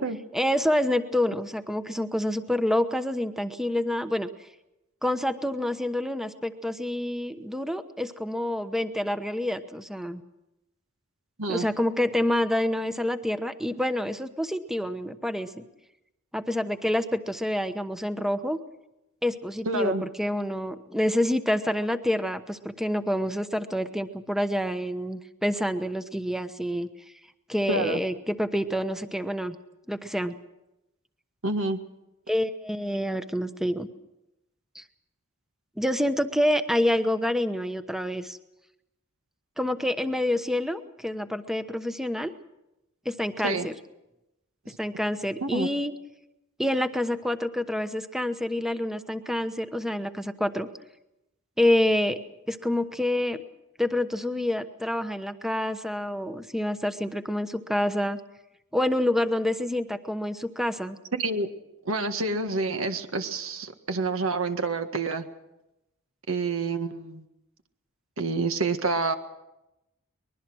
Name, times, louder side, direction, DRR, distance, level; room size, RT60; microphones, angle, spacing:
voice 1, 0.3-4.3 5.0-10.2 11.5-15.7 16.3-18.6 19.2-26.9 27.5-29.6 29.9-30.3 32.3-33.9 34.7-34.8 35.8-38.4 39.6-42.3 43.0-43.7 44.8-45.9 46.6-50.7 51.6-52.2 52.5-53.4 53.8-58.2 58.7-61.0, left 1 dB, ahead, 9 dB, 1.0 m, -27 dB
voice 2, 19.6-20.0 27.7-28.0 31.4-31.8 43.4-43.7 44.6-44.7 45.4-45.7 61.1-61.5 61.8-65.3 66.3-67.2 68.2-69.1, right 3 dB, 75° right, 7 dB, 1.7 m, -28 dB
23.5 x 21.5 x 6.3 m, 0.92 s
head